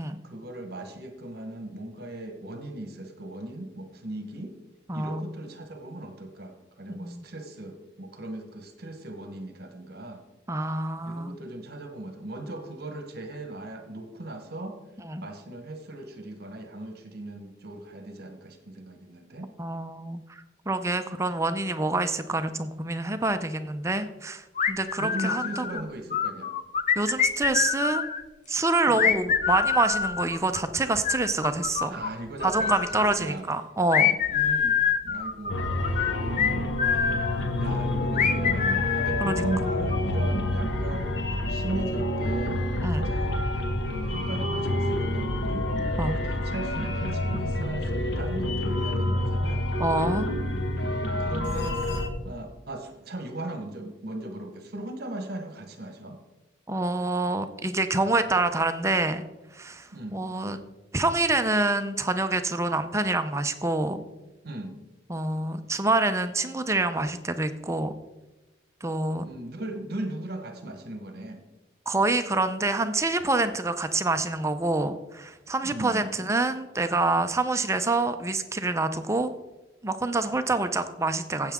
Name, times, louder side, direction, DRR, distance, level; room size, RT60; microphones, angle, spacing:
voice 1, 0.2-4.5 4.9-10.2 11.0-14.8 15.2-19.5 25.0-26.5 28.9-29.1 31.9-33.5 34.3-34.8 35.0-36.7 37.0-37.2 37.6-42.6 42.9-43.5 43.9-45.7 46.0-49.7 51.2-51.8 52.2-56.2 59.9-60.2 64.4-64.8 69.2-71.4 75.6-76.0, right 1 dB, 55° right, 6 dB, 1.1 m, -38 dB
voice 2, 4.9-5.2 7.0-7.2 10.5-11.4 15.0-15.2 19.6-25.8 27.0-28.0 28.5-32.0 32.4-34.2 39.2-39.4 42.8-43.1 46.0-46.2 49.8-50.3 56.7-59.2 59.5-60.6 60.9-64.0 65.1-67.9 68.8-69.2 71.9-79.3 79.8-81.5, right 2 dB, 15° right, 9 dB, 0.5 m, -27 dB
sound 1, 24.6-25.8 26.1-28.2 29.0-32.1 32.4-33.1 33.9-37.3 38.2-40.0, left 7 dB, 40° left, 0.6 m, -26 dB
sound 2, 35.5-52.1, left 1 dB, 65° left, 1.2 m, -28 dB
15.0 x 8.2 x 3.6 m, 1.1 s
head